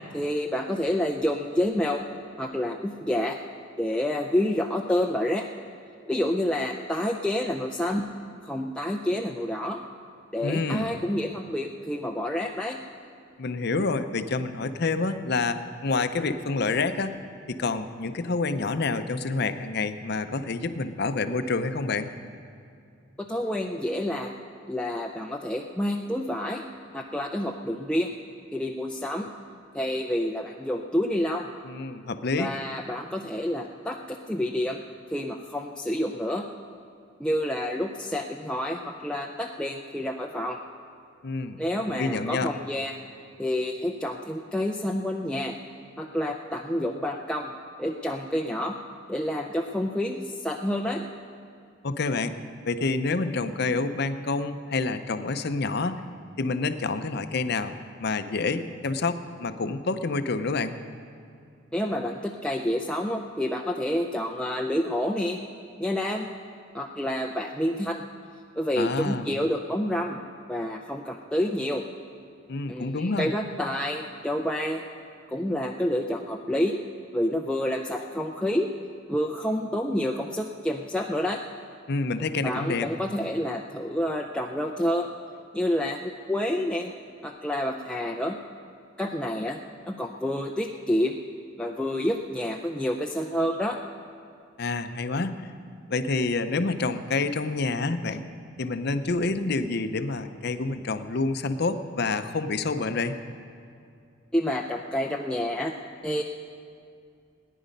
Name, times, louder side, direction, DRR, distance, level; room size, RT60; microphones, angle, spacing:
voice 1, 0.1-2.0 2.4-3.4 3.8-5.5 6.1-8.1 8.4-9.8 10.3-12.8 23.2-24.3 24.7-26.6 26.9-28.1 28.5-29.3 29.7-31.5 32.4-34.8 35.1-36.4 37.2-40.6 41.6-43.0 43.4-45.5 46.0-47.5 47.8-48.8 49.1-51.1 61.7-65.4 65.8-66.3 66.7-68.0 68.6-70.2 70.5-71.8 72.7-74.8 75.3-76.8 77.1-78.7 79.1-81.4 82.4-85.1 85.5-86.9 87.2-88.4 89.0-89.6 89.9-91.2 91.6-93.8 104.3-105.7 106.0-106.2, left 1 dB, 5° left, 0 dB, 0.4 m, -28 dB
voice 2, 10.4-11.0 13.4-17.2 17.5-22.1 31.6-32.5 41.2-41.6 41.9-42.5 51.8-52.4 52.7-56.0 56.4-57.7 58.0-60.8 68.8-69.4 72.5-73.3 81.9-82.9 94.6-95.5 95.9-98.2 98.6-103.2, left 3 dB, 50° left, 10 dB, 0.6 m, -28 dB
18.5 x 10.0 x 5.3 m, 2.4 s
head